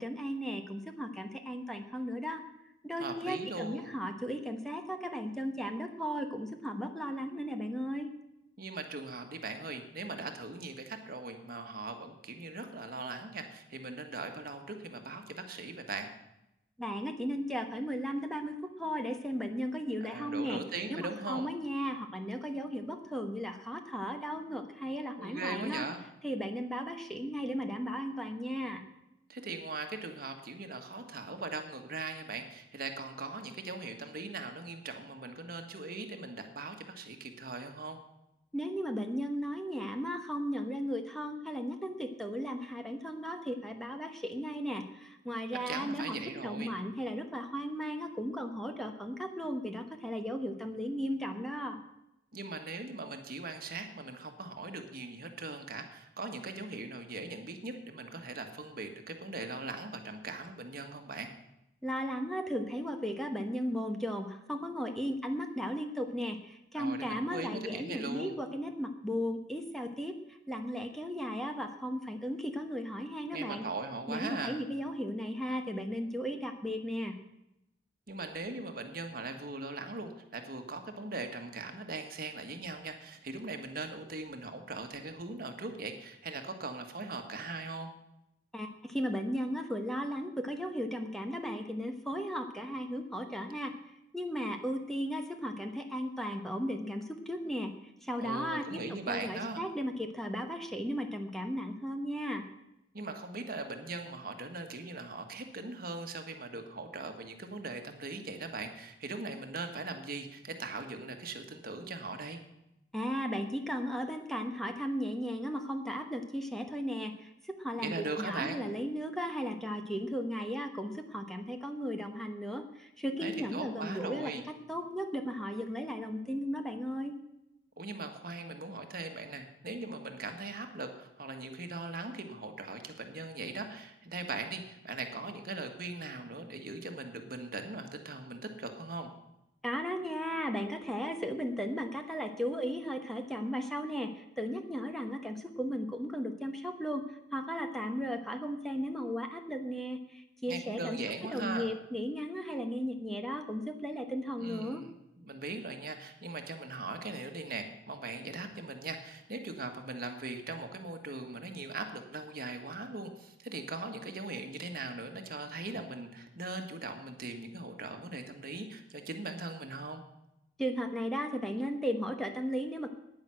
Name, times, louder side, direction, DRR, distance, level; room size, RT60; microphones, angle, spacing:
voice 1, 0.0-2.4 2.8-8.1 16.8-20.6 20.9-25.8 26.2-28.9 38.5-46.2 46.4-51.8 61.8-73.6 74.1-77.2 88.5-93.7 94.1-97.7 98.0-98.8 99.1-102.4 112.9-124.3 124.7-127.1 139.6-151.0 151.3-154.8 170.6-172.9, equal, ahead, 4 dB, 1.1 m, -36 dB
voice 2, 3.0-3.9 8.6-16.1 20.0-21.5 25.2-26.0 29.3-38.0 45.7-46.7 52.3-61.3 66.7-68.3 73.3-74.6 78.1-87.9 98.2-99.6 102.9-112.4 117.8-118.6 123.2-124.4 127.8-139.1 150.5-151.7 154.4-170.0, right 3 dB, 55° right, 6 dB, 1.6 m, -40 dB
10.5 x 9.9 x 7.6 m, 0.84 s
head